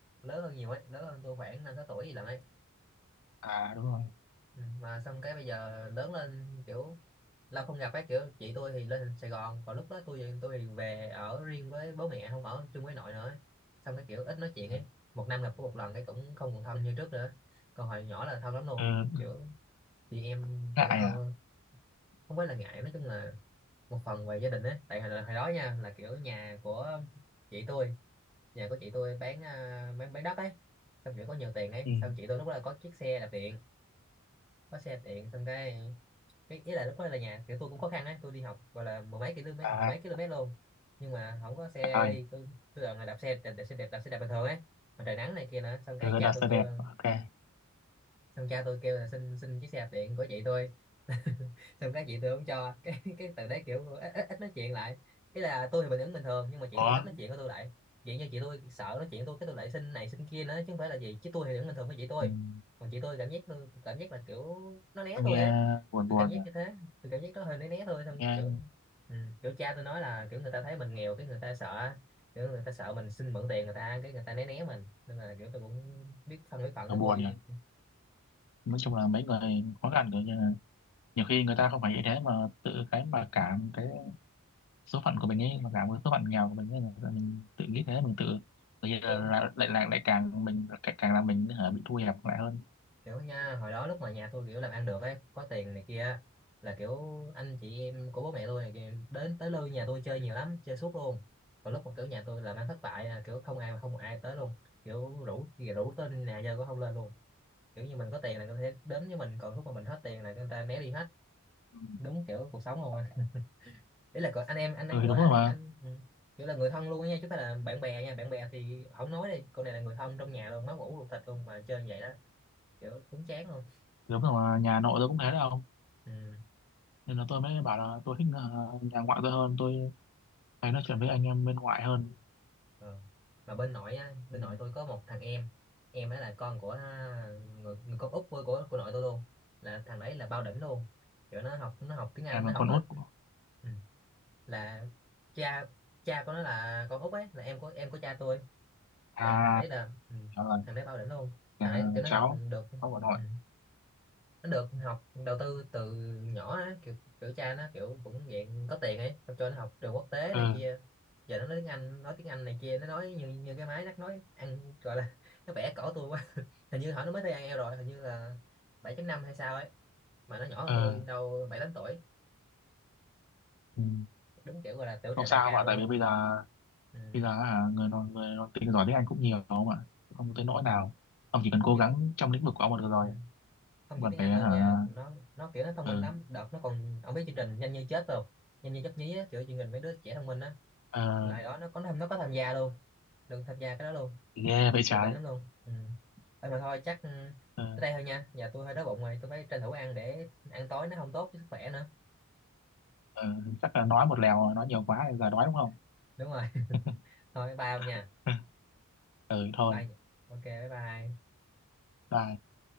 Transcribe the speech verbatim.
lớn hơn nhiều ấy, lớn hơn tôi khoảng năm sáu tuổi gì lần ấy. À đúng rồi. Ừ. Mà xong cái bây giờ lớn lên kiểu lâu không gặp ấy, kiểu chị tôi thì lên Sài Gòn, còn lúc đó tôi tôi thì về ở riêng với bố mẹ, không ở chung với nội nữa ấy. Xong cái kiểu ít nói chuyện ấy, một năm gặp có một lần cái cũng không còn thân như trước nữa. Còn hồi nhỏ là thân lắm luôn, Ừ. kiểu chị em kiểu Ngại à? thân, không phải là ngại, nói chung là một phần về gia đình ấy, tại hồi, hồi đó nha là kiểu nhà của chị tôi, nhà của chị tôi bán à, bán bán đất ấy, xong kiểu có nhiều tiền ấy, Ừ. xong chị tôi lúc đó là có chiếc xe đạp điện, có xe đạp điện, xong cái cái ý là lúc đó là nhà kiểu tôi cũng khó khăn ấy, tôi đi học gọi là mười mấy km, mười À mấy km luôn, nhưng mà không có xe ơi. đi, tôi tôi là đạp xe đạp, đạp xe đạp, đạp xe đạp bình thường ấy, mà trời nắng này kia nữa, xong cái Ừ, cha đạp tôi xe kêu, đẹp, ok. xong cha tôi kêu là xin xin chiếc xe đạp điện của chị tôi. Xong cái chị tôi không cho, cái cái từ đấy kiểu ít, ít, ít nói chuyện lại, ý là tôi thì bình ứng bình thường nhưng mà chị tôi ít Ủa. nói chuyện với tôi lại, vậy như chị tôi sợ nói chuyện tôi cái tôi lại xin này xin kia nữa, chứ không phải là gì, chứ tôi thì vẫn bình thường với chị Ừ. tôi, còn chị tôi cảm giác tôi cảm giác là kiểu nó né tôi Nghe ấy, buồn tôi cảm buồn giác nhỉ. như thế, tôi cảm giác nó hơi né né thôi, xong kiểu Nghe. ừ, kiểu cha tôi nói là kiểu người ta thấy mình nghèo cái người ta sợ, kiểu người ta sợ mình xin mượn tiền người ta cái người ta né né mình, nên là kiểu tôi cũng biết phân biết phận Ờ, nên buồn nhỉ. tôi Nói chung là mấy người khó khăn kiểu như là nhiều khi người ta không phải như thế mà tự cái mà cảm cái số phận của mình ấy, mà cảm cái số phận nghèo của mình ấy, là mình tự nghĩ thế, mình tự tự nhiên là, kiểu là, lại lại lại càng mình càng, càng làm mình hả, bị thu hẹp lại hơn. kiểu nha, hồi đó lúc mà nhà tôi kiểu làm ăn được ấy, có tiền này kia, là kiểu anh chị em của bố mẹ tôi này kia đến tới lui nhà tôi chơi nhiều lắm, chơi suốt luôn. Còn lúc mà kiểu nhà tôi làm ăn thất bại à, kiểu không ai không ai tới luôn, kiểu rủ rủ tên nhà chơi cũng không lên luôn, kiểu như mình có tiền là có thể đến với mình, còn lúc mà mình hết tiền là người ta né đi hết, Ừ. đúng kiểu cuộc sống luôn. Đấy là còn anh em anh Ừ em thì của đúng rồi anh mà. anh ừ. Kiểu là người thân luôn á nha, chứ không phải là bạn bè nha, bạn bè thì không nói đi, con này là người thân trong nhà luôn, máu mủ ruột thịt luôn mà chơi như vậy đó, kiểu đúng chán luôn. Đúng rồi mà, nhà nội tôi cũng thế đâu, Ừ. nên là tôi mới bảo là tôi thích ờ, nhà ngoại tôi hơn, tôi hay nói chuyện với anh em bên ngoại hơn. Ờ. Mà bên nội á, Ừ. bên nội tôi có một thằng em em ấy là con của à, người, người con út của, của của nội tôi luôn, là thằng đấy là bao đỉnh luôn, kiểu nó học nó học tiếng Anh, Em nó là học con hết. út của. Ừ. Là cha cha của nó là con út ấy, là em của em của cha tôi, là thằng À đấy là ừ, đó là, thằng đấy bao đỉnh luôn, thằng đấy là kiểu nó học cháu được cháu của ừ, nội. nó được học đầu tư từ nhỏ á, kiểu, kiểu cha nó kiểu cũng dạng có tiền ấy, xong cho nó học trường quốc tế này Ừ. kia, giờ nó nói tiếng Anh, nói tiếng Anh này kia, nó nói như như cái máy, nó nói ăn gọi là nó bẻ cổ tôi quá. Hình như hỏi nó mới thi ai eo rồi, hình như là bảy chấm năm hay sao ấy, mà nó nhỏ hơn tôi Ừ. đâu bảy tám tuổi, Ừ. đúng kiểu gọi là tiểu Không trạch đại sao ca mà, tại vì luôn. bây giờ Ừ. bây giờ hả, người nó người nó tiếng giỏi tiếng Anh cũng nhiều mà, không tới nỗi nào. Ông chỉ cần Không cố những gắng trong lĩnh vực của ông là được ừ. rồi. Không Không chỉ cần tiếng phải Anh đâu hả. nha, nó nó kiểu nó thông minh Ừ. lắm, đợt nó còn ông biết chương trình nhanh như chết rồi, nhanh như chất nhí á, kiểu chương trình mấy đứa trẻ thông minh á, Ờ, lại đó nó có tham nó có tham gia luôn, được tham gia cái đó luôn, ghê vậy kiểu đỉnh trái. lắm luôn. Ừ. Thôi mà thôi chắc ừ, Ừ. tới đây thôi nha, giờ tôi hơi đói bụng rồi, tôi phải tranh thủ ăn để ăn tối nó không tốt cho sức khỏe nữa. Ừ. Chắc là nói một lèo nói nhiều quá giờ đói đúng không? Đúng rồi. Thôi bye ông nha. Ừ thôi. Bye. Ok bye bye. Bye.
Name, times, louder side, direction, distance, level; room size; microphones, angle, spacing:
voice 1, 0.2-2.4 4.5-7.0 7.5-13.4 13.8-14.9 15.1-17.4 17.8-18.9 19.2-19.6 20.1-21.3 22.3-23.4 23.9-27.1 27.5-28.0 28.5-30.5 31.1-33.6 34.7-35.9 36.5-40.5 41.0-42.5 42.8-44.6 45.0-46.9 47.1-47.3 48.4-50.7 51.1-55.0 55.3-57.7 58.0-62.3 62.8-65.5 66.2-68.7 69.1-72.0 72.4-77.3 89.1-89.3 93.1-96.2 96.6-101.2 101.6-104.6 104.9-107.1 107.8-111.1 112.0-113.8 114.1-116.0 116.4-122.2 122.8-123.7 126.1-126.4 130.9-131.1 132.8-133.0 133.5-135.5 135.9-139.2 139.6-140.9 141.3-143.0 143.6-143.8 144.5-144.9 145.3-145.7 146.0-148.5 149.2-150.3 150.7-151.3 151.6-152.9 153.1-153.4 154.4-157.0 157.2-160.8 161.3-168.4 168.8-169.7 170.3-172.0 174.4-175.9 176.9-177.3 180.5-180.6 181.6-182.0 183.0-183.2 183.9-188.2 188.6-190.6 191.2-192.8 193.3-194.2 194.9-195.4 195.7-196.0 196.4-197.4 197.8-201.9 206.2-206.9 207.3-208.1 209.7-209.9 210.3-211.2, equal, ahead, 0.5 m, -38 dB
voice 2, 3.4-4.1 18.8-19.3 20.8-21.2 31.9-32.1 39.6-39.9 41.9-42.2 46.0-46.6 47.0-47.2 56.7-57.1 62.2-62.5 65.2-66.4 68.2-68.6 76.9-77.3 78.7-80.6 81.2-84.2 84.9-88.4 88.8-92.6 111.7-112.0 114.9-115.6 124.1-125.6 127.1-129.9 130.6-132.1 134.3-134.6 142.3-142.8 149.2-149.6 150.4-150.7 151.6-152.4 152.8-153.2 160.3-160.6 170.7-171.0 173.8-174.1 175.2-176.4 177.1-179.8 180.1-180.9 181.3-183.2 184.0-184.9 185.9-186.1 190.9-191.4 194.4-195.2 197.6-197.8 203.2-205.8 208.3-208.4 209.3-209.9 212.1-212.4, left 6 dB, 80° left, 0.4 m, -29 dB
3.1 x 2.1 x 2.6 m
head